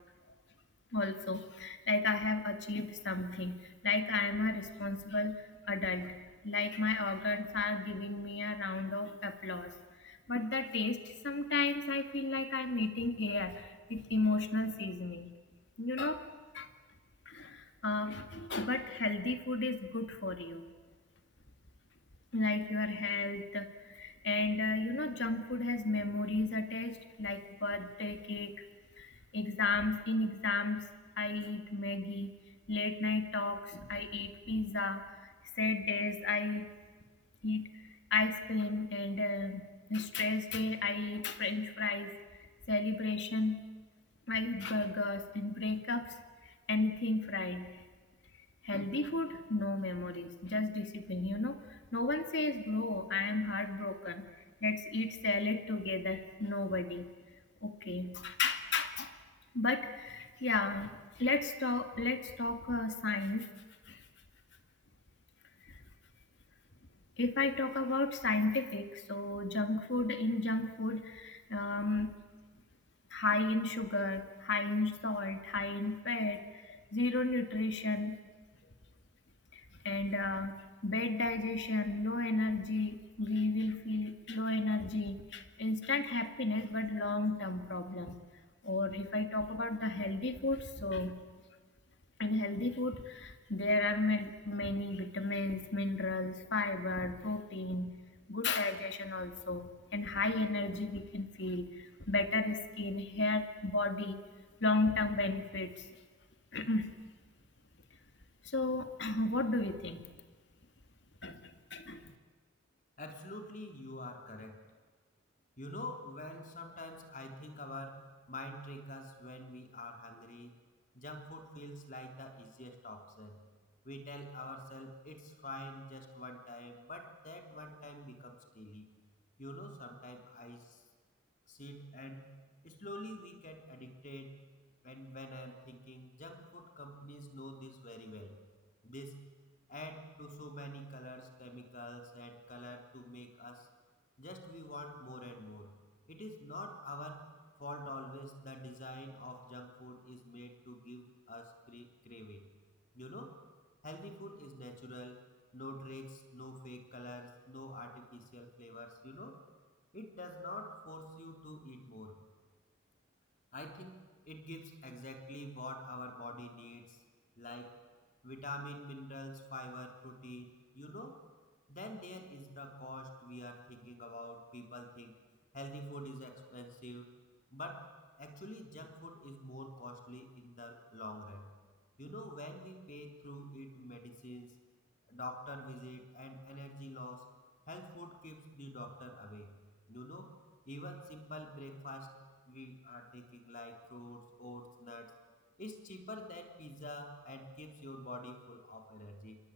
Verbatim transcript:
also, like I have achieved something, like I am a responsible adult, like my organs are giving me a round of applause. But the taste, sometimes I feel like I'm eating air with emotional seasoning, you know. Um, but healthy food is good for you, like your health. And uh, you know, junk food has memories attached, like birthday cake, exams. In exams I eat maggie, late night talks I eat pizza, sad days I eat ice cream, and uh, stress day I eat french fries, celebration I eat burgers, and breakups anything fried. Healthy food, no memories, just discipline, you know. No one says, bro, I am heartbroken. Let's eat salad together. Nobody. Okay. But yeah, let's talk let's talk uh, science. If I talk about scientific, so junk food, in junk food, um, high in sugar, high in salt, high in fat, zero nutrition, and uh, bad digestion, low energy. We will feel low energy, instant happiness, but long term problem. Or if I talk about the healthy food, so in healthy food, there are ma- many vitamins, minerals, fiber, protein, good digestion also, and high energy we can feel, better skin, hair, body, long term benefits. So, what do you think? Absolutely, you are correct. You know, when sometimes I think our mind trick us when we are hungry, junk food feels like the easiest option. We tell ourselves it's fine just one time, but that one time becomes daily. You know, sometimes I s- sit and slowly we get addicted. And when I am thinking, junk food companies know this very well. This add to so many colors, chemicals, and color to make us just we want more and more. It is not our fault always. The design of junk food is made to give us cra- craving. You know, healthy food is natural, no tricks, no fake colors, no artificial flavors. You know, it does not force you to eat more. I think it gives exactly what our body needs, like vitamin, minerals, fiber, protein, you know. Then there is the cost we are thinking about. People think healthy food is expensive, but actually, junk food is more costly in the long run. You know, when we pay through it medicines, doctor visit, and energy loss, health food keeps the doctor away. You know, even simple breakfast we are taking like fruits, oats, nuts is cheaper than pizza and keeps your body full of energy.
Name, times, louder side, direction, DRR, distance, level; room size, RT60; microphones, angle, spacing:
voice 1, 0.9-6.2 6.4-9.7 10.0-15.3 15.8-16.2 16.5-16.7 17.3-20.7 22.3-28.5 29.0-30.8 31.2-32.3 32.7-35.3 35.6-36.7 37.4-37.8 38.1-42.1 42.7-43.6 44.3-47.8 48.6-54.2 54.6-57.1 57.6-59.1 59.5-63.5 63.9-64.1 65.7-65.8 67.2-72.1 73.1-78.2 79.5-88.2 88.6-91.2 92.2-98.0 98.3-104.2 104.6-105.9 106.5-106.9 108.4-110.0 111.2-112.1, left 2 dB, 65° left, 8 dB, 2.2 m, -34 dB
voice 2, 113.0-114.6 115.6-120.5 120.9-123.4 123.8-128.9 129.4-130.8 131.5-132.3 132.6-134.4 134.8-138.3 138.8-139.3 139.7-143.7 144.2-145.7 146.1-147.3 147.6-152.4 152.9-153.3 153.8-155.2 155.5-159.4 159.9-162.2 163.5-163.9 164.2-167.0 167.4-167.7 168.2-171.2 171.7-175.1 175.5-177.1 177.5-177.9 178.2-181.5 182.0-184.5 185.1-187.3 187.7-189.5 189.9-190.3 190.7-192.1 192.5-195.1 195.6-199.3, left 1 dB, 40° left, 4 dB, 3.7 m, -47 dB
28.0 x 23.0 x 8.7 m, 1.5 s
head